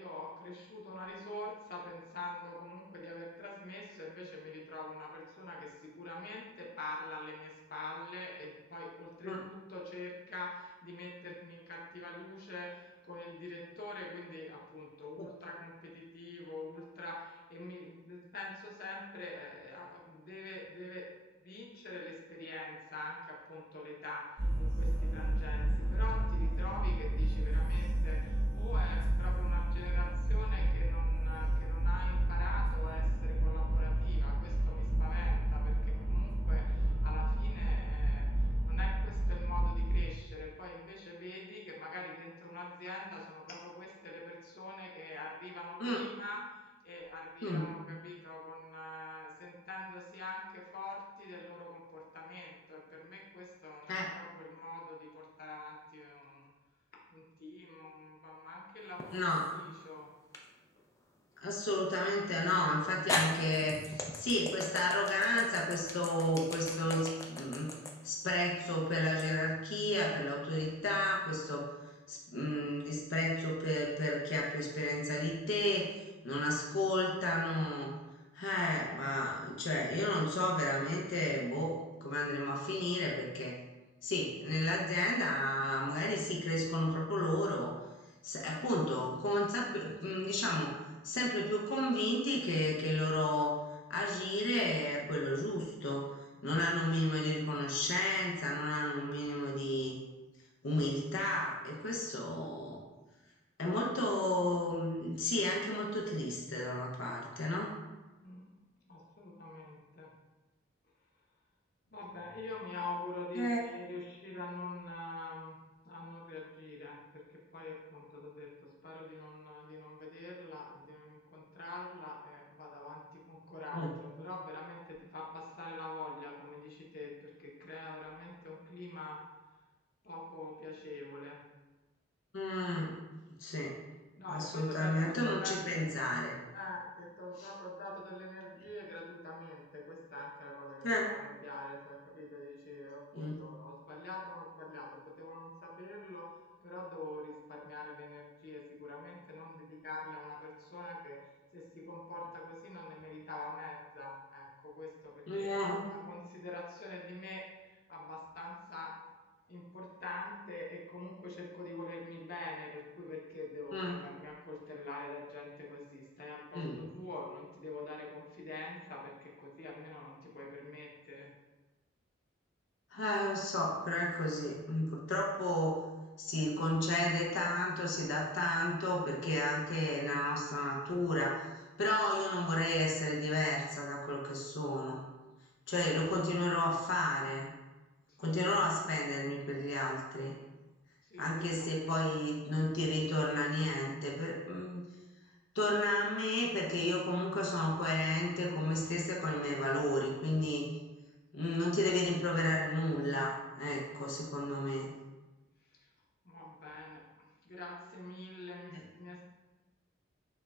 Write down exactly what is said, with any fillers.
Ho cresciuto una risorsa pensando comunque di aver trasmesso, e invece mi ritrovo una persona che sicuramente parla alle mie spalle e poi oltretutto cerca di mettermi in cattiva luce con il direttore, quindi appunto ultra competitivo, ultra, e mi penso sempre eh, deve, deve vincere l'esperienza, anche appunto l'età in questi frangenti, però ti ritrovi che dici veramente o è proprio una generazione che non, che non ha imparato a essere collaborativa. Questo mi spaventa, perché comunque alla fine eh, non è questo il modo di crescere. Poi invece vedi che magari dentro un'azienda sono proprio queste le persone che arrivano prima e arrivano, capito, con, uh, sentendosi anche forti del loro comportamento, e per me questo non è proprio il modo di portare avanti un, un team, un, ma anche il lavoro d'ufficio. Assolutamente no, infatti anche sì, questa arroganza, questo, questo sprezzo per la gerarchia, per l'autorità, questo mh, disprezzo per, per chi ha più esperienza di te, non ascoltano, eh, ma cioè io non so veramente boh, come andremo a finire, perché sì, nell'azienda magari si crescono proprio loro, se, appunto, consape- diciamo sempre più convinti che, che il loro agire è quello giusto, non hanno un minimo di riconoscenza, non hanno un minimo di umiltà, e questo è molto, sì, è anche molto triste da una parte, no? Mm, assolutamente. Vabbè, io mi auguro di Eh, riuscire a non, ehm, a non reagire, perché poi appunto ti ho detto, spero di non, di non vederla, di non incontrarla e vado avanti con coraggio, però veramente ti fa passare la voglia, come dici te, perché crea veramente un clima poco piacevole. mm, sì, No, e poi ti ho dato assolutamente, non ci sicuramente, pensare. eh, che ti ho proprio dato delle energie gratuitamente, questa è anche la cosa che mi fa Eh, arrabbiare, cioè, capito? Dici, appunto, mm, ho sbagliato, non ho sbagliato, potevo non saperlo, però devo risparmiare le energie, sicuramente non dedicarle a una persona che se si comporta così non ne meritava mezza, ecco, questo perché ha eh, una considerazione di me abbastanza importante e comunque cerco di volermi bene, per cui perché devo poi mm, farmi accoltellare da gente così? Stai al posto mm. tuo, non ti devo dare confidenza perché così almeno non ti puoi permettere. Eh, lo so, però è così. Mm, Purtroppo si concede tanto, si dà tanto perché è anche nella nostra natura. Però io non vorrei essere diversa da quello che sono. Cioè, lo continuerò a fare. Sì, Continuerò a spendermi per gli altri, sì, sì, anche no. se poi non ti ritorna niente. per- mm, torna a me perché io comunque sono coerente con me stessa e con i miei valori, quindi mm, non ti devi rimproverare nulla, ecco, secondo me. Va bene, grazie mille, mi, mi è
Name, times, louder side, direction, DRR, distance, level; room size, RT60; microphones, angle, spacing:
voice 1, 0.0-21.1 21.4-56.5 57.1-60.1 108.2-108.5 108.9-110.1 111.9-115.6 115.8-129.2 130.0-131.4 134.2-135.9 136.5-151.2 151.5-158.9 159.5-171.3 188.1-188.4 191.0-191.7 192.0-192.1 203.7-203.9 206.2-209.2, left 2 dB, 50° left, -3 dB, 0.9 m, -45 dB
sound 1, 24.4-40.1, right 1 dB, 80° right, 0.8 m, -31 dB
sound 2, 59.0-59.6 60.3-60.5 62.3-62.4 63.1-69.3, left 2 dB, 15° left, 0.4 m, -38 dB
voice 2, 61.4-67.7 68.0-71.7 72.1-75.9 76.2-77.9 78.3-81.8 82.0-83.5 84.0-87.7 88.2-90.8 91.0-93.5 93.9-96.1 96.4-99.9 100.6-102.8 103.6-107.7 113.3-113.6 123.7-123.9 132.3-132.9 133.4-133.7 134.3-136.3 140.8-141.1 143.2-143.4 155.3-155.9 163.7-164.0 166.5-166.8 172.9-175.8 176.2-181.4 181.8-185.0 185.7-187.5 188.2-190.3 191.2-194.8 195.5-200.6 201.3-204.9 208.7-208.8, left 1 dB, 80° left, -2 dB, 0.7 m, -33 dB
6.4 x 3.2 x 2.3 m, 1.1 s
head